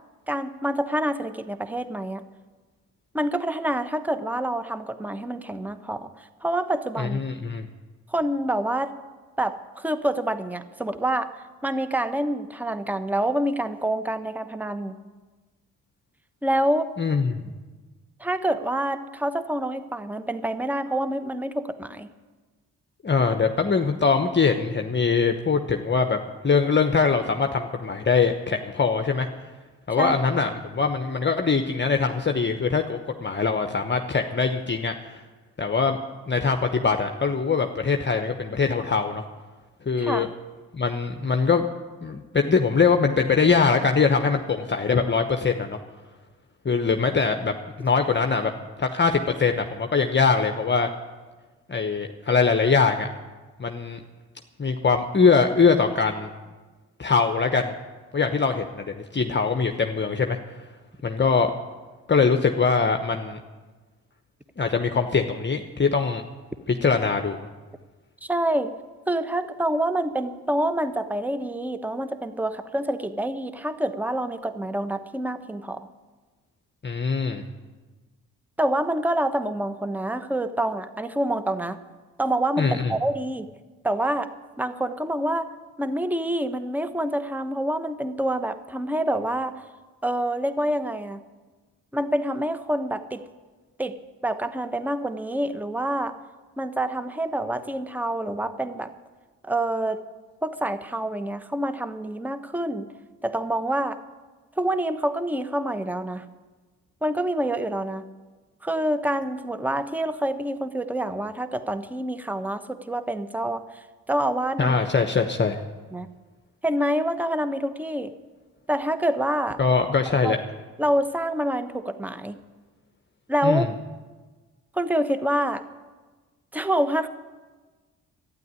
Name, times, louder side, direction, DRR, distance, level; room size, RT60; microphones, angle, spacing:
voice 1, 0.3-2.2 3.1-7.2 8.1-8.9 9.4-11.3 11.6-14.9 16.4-16.9 18.2-22.1 29.9-30.2 40.0-40.3 68.2-68.7 69.1-75.9 78.6-81.8 82.2-83.5 83.8-85.5 85.8-89.6 90.0-91.2 91.9-93.2 93.8-94.0 94.2-96.1 96.6-98.9 99.4-100.0 100.4-102.9 103.2-104.0 104.6-106.3 107.0-108.0 108.6-114.8 115.9-116.1 116.6-118.1 118.7-119.6 120.2-120.4 120.8-122.4 123.3-123.7 124.7-125.6 126.5-127.1, right 1 dB, 5° right, 10 dB, 1.0 m, -27 dB
voice 2, 7.0-7.7 17.0-17.4 23.0-26.2 26.4-29.3 29.9-35.2 35.6-36.0 36.3-39.2 39.9-40.3 40.7-41.7 42.0-45.8 46.6-48.5 48.8-50.9 51.7-53.1 53.6-54.0 54.6-56.3 57.0-57.7 58.1-60.4 61.0-61.5 62.1-63.4 64.6-66.2 66.7-67.5 76.8-77.4 82.6-82.9 114.6-115.6 119.6-120.4 123.4-123.7, left 5 dB, 30° left, 5 dB, 1.0 m, -22 dB
12.0 x 10.0 x 9.6 m, 1.3 s
hypercardioid pair, 45°, 38 cm